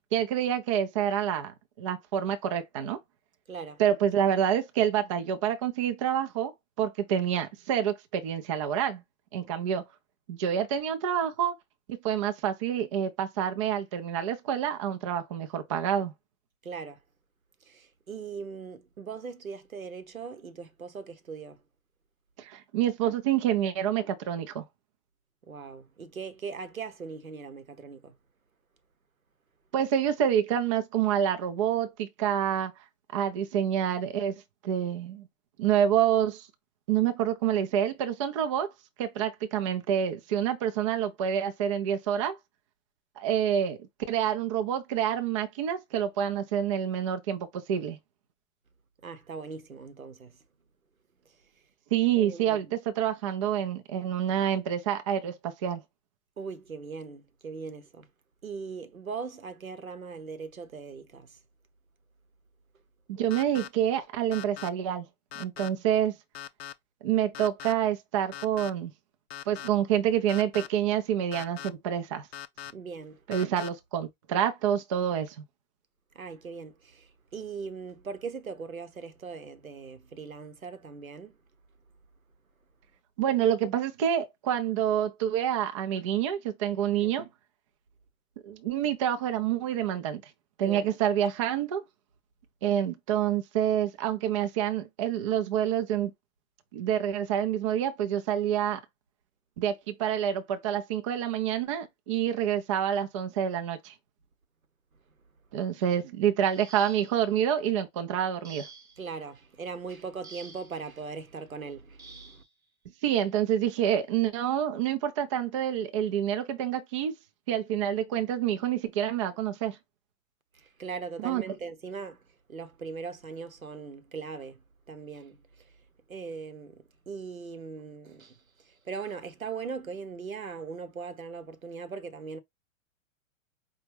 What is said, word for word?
y él creía que esa era la, la forma correcta, ¿no? Claro. Pero pues la verdad es que él batalló para conseguir trabajo porque tenía cero experiencia laboral. En cambio, yo ya tenía un trabajo y fue más fácil eh, pasarme al terminar la escuela a un trabajo mejor pagado. Claro. Y mm, vos estudiaste Derecho y tu esposo, ¿qué estudió? Mi esposo es ingeniero mecatrónico. Wow. ¿Y qué, qué, a qué hace un ingeniero mecatrónico? Pues ellos se dedican más como a la robótica, a diseñar este nuevos, no me acuerdo cómo le dice él, pero son robots que prácticamente, si una persona lo puede hacer en diez horas, eh, crear un robot, crear máquinas que lo puedan hacer en el menor tiempo posible. Ah, está buenísimo entonces. Sí, sí, Eh, ahorita está trabajando en, en una empresa aeroespacial. Uy, qué bien, qué bien eso. ¿Y vos a qué rama del derecho te dedicas? Yo me dediqué al empresarial, entonces me toca estar con, pues, con gente que tiene pequeñas y medianas empresas, Bien. revisar los contratos, todo eso. Ay, qué bien. ¿Y mm, por qué se te ocurrió hacer esto de, de freelancer también? Bueno, lo que pasa es que cuando tuve a, a mi niño, yo tengo un Ujú. niño, mi trabajo era muy demandante. Tenía que Claro, estar viajando, entonces, aunque me hacían el- los vuelos de, un- de regresar el mismo día, pues yo salía de aquí para el aeropuerto a las cinco de la mañana y regresaba a las once de la noche. Entonces, literal, dejaba a mi hijo dormido y lo encontraba dormido. claro. Era muy poco tiempo para poder estar con él. Sí, entonces dije, no, no importa tanto el, el dinero que tenga aquí, si al final de cuentas mi hijo ni siquiera me va a conocer. Claro, No, totalmente. entonces, Encima, los primeros años son clave también. Em, y, mm, pero bueno, está bueno que hoy en día uno pueda tener la oportunidad porque también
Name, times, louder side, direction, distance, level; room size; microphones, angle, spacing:
voice 1, 0.1-3.0 3.8-6.5 6.8-9.0 9.3-9.8 10.3-11.5 12.0-16.1 22.4-24.6 29.7-32.7 33.1-34.3 34.6-35.3 35.6-36.5 36.9-38.7 39.0-42.4 43.2-43.8 44.1-48.0 51.9-55.8 63.1-65.1 65.4-66.1 67.0-68.9 69.5-72.3 73.3-75.4 83.2-87.2 88.5-90.2 90.6-91.8 92.6-96.1 96.7-98.8 99.6-103.9 105.5-108.7 113.0-117.1 117.5-119.8 121.2-121.4, right 9 dB, 25° right, 0.4 m, -27 dB
voice 2, 3.5-3.8 16.6-17.0 17.6-21.6 25.5-28.1 49.0-50.4 52.2-52.7 56.4-58.1 58.4-61.4 72.7-73.2 76.1-81.4 86.9-87.1 90.6-91.0 109.0-112.4 120.5-122.2 122.5-125.7 126.1-132.4, right 5 dB, 80° right, 0.9 m, -40 dB
sound 1, 63.3-63.7 64.3-64.7 65.3-65.7 66.3-66.7 67.3-67.7 68.3-68.7 69.3-69.7 70.3-70.7 71.3-71.7 72.3-72.7 73.3-73.7, left 10 dB, 50° left, 0.5 m, -40 dB
sound 2, 106.5-107.3 108.4-109.1 110.2-110.8 112.0-112.5 113.7-113.8 114.3-114.5, right 4 dB, 10° right, 0.8 m, -49 dB
4.9 x 2.2 x 3.2 m
figure-of-eight pair, 110°, 41 cm